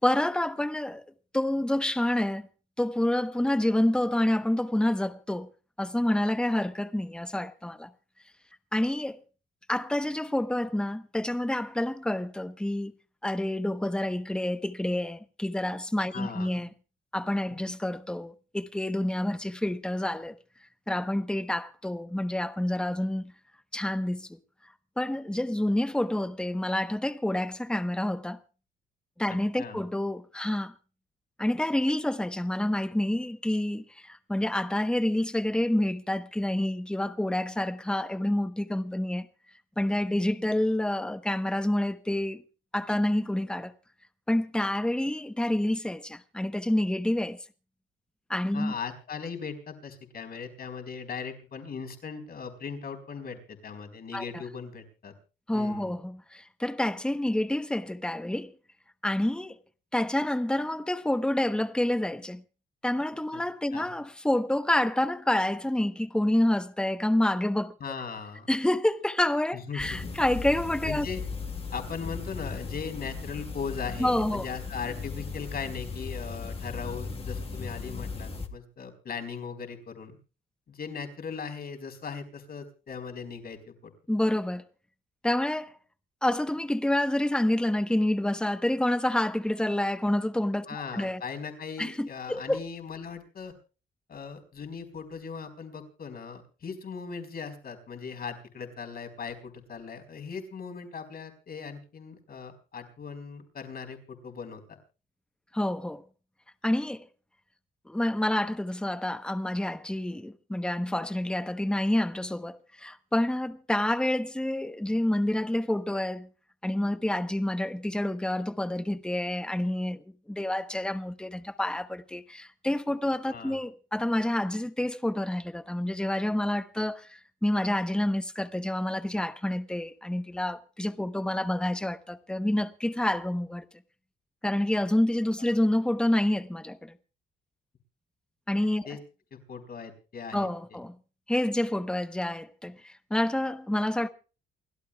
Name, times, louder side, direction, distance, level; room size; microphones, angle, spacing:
voice 1, 0.0-1.0 1.3-2.5 2.8-5.5 5.8-7.9 8.7-9.2 9.7-12.9 13.2-16.7 17.1-20.3 20.9-23.3 23.7-24.4 25.0-28.4 29.2-30.7 31.4-39.3 39.8-42.4 42.7-43.7 44.3-47.4 48.3-48.7 54.1-54.4 55.5-58.5 59.0-59.6 59.9-62.4 62.8-67.7 68.5-71.1 74.0-74.4 84.1-84.6 85.2-85.7 86.2-91.2 91.8-92.6 105.5-106.0 106.6-107.1 107.9-116.3 116.6-133.6 134.4-136.9 138.5-138.9 140.3-140.9 141.3-144.1, left 1 dB, 5° left, 1.0 m, -28 dB
voice 2, 16.1-16.5 29.6-29.8 48.5-55.1 55.5-55.9 63.3-63.4 63.7-63.9 67.8-68.5 69.5-70.2 70.8-71.2 71.7-80.2 80.7-83.9 90.7-93.5 94.1-104.8 123.3-123.6 138.9-139.0 139.3-140.5, left 6 dB, 50° left, 4.3 m, -39 dB
sound 1, 69.8-78.5, left 5 dB, 30° left, 2.2 m, -37 dB
29.0 x 12.5 x 2.4 m
cardioid pair, 90°, 20 cm